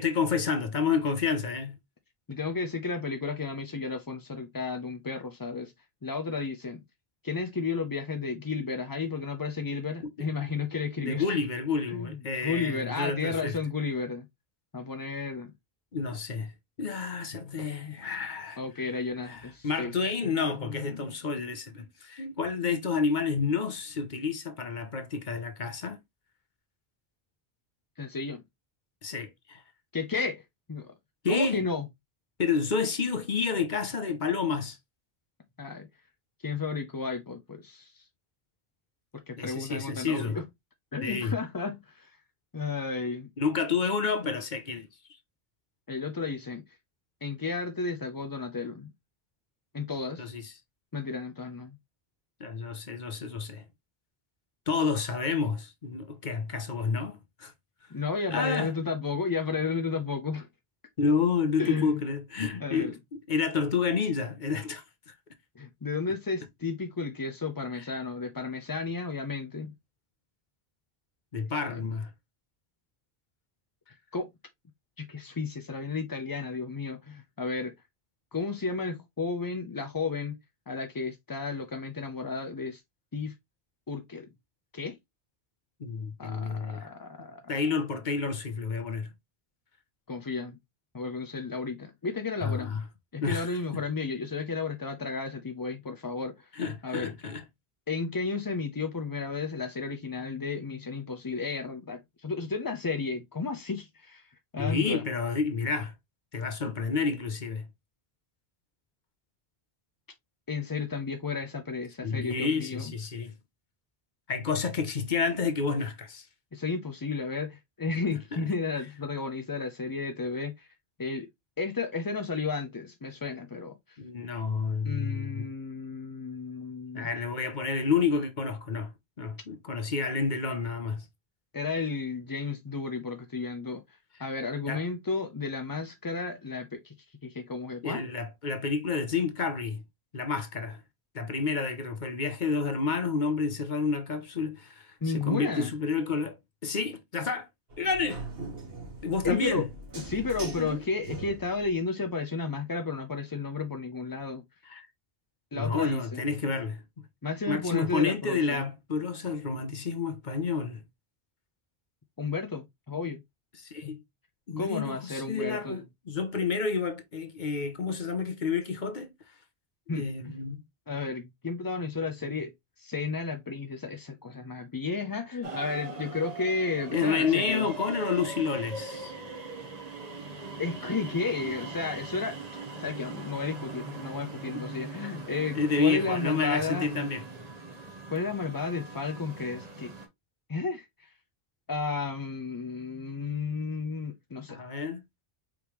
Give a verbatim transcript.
Estoy confesando, estamos en confianza, ¿eh? Me tengo que decir que la película que más me hizo llorar fue acerca de un perro, ¿sabes? La otra dice, ¿quién escribió los viajes de Gilbert? Ahí, ¿por qué no aparece Gilbert? Me imagino que le De escribió Gulliver, Gulliver. Gulliver. Eh, Ah, tienes razón, perfecto. Gulliver. A poner... No sé. Ah, acerté. Ok, era Jonas. Mark Sí. Twain, no, porque es de Tom Sawyer ese. ¿Cuál de estos animales no se utiliza para la práctica de la caza? Sencillo. Sí. ¿Qué qué? No. ¿Cómo que ¿Qué? no? Pero yo he sido guía de caza de palomas. Ay, ¿quién fabricó iPod? Pues, porque Ese sí preguntan es con tan sencillo. obvio. Sí. Ay, Nunca tuve uno, pero sé quién es. el otro dice, ¿en qué arte destacó Donatello? En todas. Entonces, Mentira, en todas no. ya, yo sé, yo sé, yo sé. Todos sabemos. ¿No? ¿Qué acaso vos no? No, y aparentemente tú Ah, tampoco, y aparentemente tú tampoco. no, no te puedo creer. A ver, Era Tortuga Ninja. Era to- ¿de dónde es típico el queso parmesano? De Parmesania, obviamente. de Eh, Parma. ¿cómo? Yo qué Suiza, se la viene la italiana, Dios mío. A ver, ¿cómo se llama el joven, la joven a la que está locamente enamorada de Steve Urkel? ¿Qué? No tengo ni idea. Ah, Taylor por Taylor Swift le voy a poner. confía. A ver, conocer Laurita. ¿Viste que era Laura? Ah. Es que Laura es mi mejor amigo. Yo, yo sabía que Laura estaba tragada de ese tipo, ¿eh? Por favor. A ver, ¿en qué año se emitió por primera vez la serie original de Misión Imposible? Eh, rata, eso eso es una serie. ¿Cómo así? Sí, Anda. pero di- mirá, te va a sorprender inclusive. En serio, tan viejo era esa, pre- esa serie, Dios Sí, sí, mío. sí, sí. Hay cosas que existían antes de que vos nazcas. Eso es imposible. A ver, ¿quién era el protagonista de la serie de T V? El- este, este no salió antes, me suena, pero... No. mm, Ah, le voy a poner el único que conozco, no. No. Conocí a Alain Delon nada más. Era el James Dury, por lo que estoy viendo. A ver, La, argumento de la máscara, la... pe- ¿qué- qué- qué- qué- ¿Cómo que cuál? la, la película de Jim Carrey, La Máscara. La primera de creo que fue el viaje de dos hermanos, un hombre encerrado en una cápsula, se convierte en Ninguna. superhéroe con la... Sí, ya está. ¡Gane! Vos Ey, también. pero... Sí, pero, pero es que, es que estaba leyendo si apareció una máscara, pero no apareció el nombre por ningún lado. La otra No, no, dice, tenés que verla. máximo Máximo exponente de la exponente de prosa. la prosa del romanticismo español. Humberto, es obvio. Sí. ¿Cómo no va a Mariano ser José de Humberto? Larra. Yo primero iba, a- eh, eh, ¿cómo se llama el que escribió el Quijote? Eh, A ver, ¿quién protagonizó la serie Cena la princesa? Esa cosa es más vieja. A ver, yo creo que... ¿Es bueno, ese- René O'Connor o Lucy Loles? es que, ¿qué? O sea, eso era... ¿Sabes qué? No, no voy a discutir, no voy a discutir, entonces ya. Eh, Es de ¿cuál es viejo, la no me hagas sentir malvada? tan bien. ¿Cuál es la malvada de Falcon que es que... Ah, mm, no sé. A ver.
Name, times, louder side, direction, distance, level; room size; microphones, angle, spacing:
voice 1, 0.0-1.8 10.2-10.3 11.0-13.6 15.9-16.5 16.8-18.6 19.3-26.0 29.0-29.6 31.2-31.6 32.4-34.8 39.4-40.4 41.0-41.4 43.4-44.9 50.2-50.5 52.4-53.6 54.7-57.5 58.3-58.7 61.0-65.1 67.7-67.8 71.3-72.1 85.8-86.9 87.5-89.1 92.4-92.8 93.2-93.8 96.5-97.4 104.6-105.9 106.3-107.7 112.0-113.3 114.3-116.2 118.3-118.5 124.0-125.5 126.9-131.0 134.7-134.8 137.8-139.8 140.1-140.8 141.1-144.9 145.1-146.4 146.6-147.5 147.8-148.2 149.0-149.7 150.6-150.8 154.7-154.9 155.5-156.8 157.5-160.8 163.6-164.0 164.5-169.1 169.9-170.6 176.9-179.1 184.5-184.7 185.0-185.1 185.5-187.2 194.5-195.0, left 5 dB, 50° left, 1.0 m, -30 dB
voice 2, 2.3-5.7 6.0-6.8 7.2-11.3 11.9-14.3 14.7-15.5 18.6-19.9 28.0-28.4 29.9-30.4 30.7-30.9 31.3-31.9 35.6-35.9 36.4-38.0 39.3-40.5 40.9-42.1 42.5-43.3 45.9-46.6 47.2-48.9 49.7-50.3 50.9-51.8 57.9-60.5 61.6-62.0 62.6-62.9 65.6-69.7 71.7-71.8 74.1-74.3 75.0-77.7 78.3-80.4 80.7-82.8 83.1-83.3 83.9-84.3 84.7-85.0 86.2-87.5 90.1-90.6 90.9-92.8 93.1-96.5 96.8-97.1 97.9-105.0 110.5-112.9 116.5-120.7 121.0-121.3 121.6-124.0 124.8-127.1 131.5-136.9 137.2-138.0 145.0-145.7 149.2-149.6 149.9-154.4 155.5-156.2 157.2-158.6 162.2-163.2 164.6-165.8 169.9-170.3 170.9-177.7 180.6-182.4 182.7-186.9 188.1-189.9 190.5-191.1 191.7-194.6, left 4 dB, 35° left, 0.3 m, -33 dB
sound 1, 147.7-151.8, right 2 dB, 65° right, 2.0 m, -41 dB
sound 2, 175.4-190.1, right 3 dB, 40° right, 1.1 m, -40 dB
5.0 x 3.4 x 3.0 m
omnidirectional pair, 1.0 m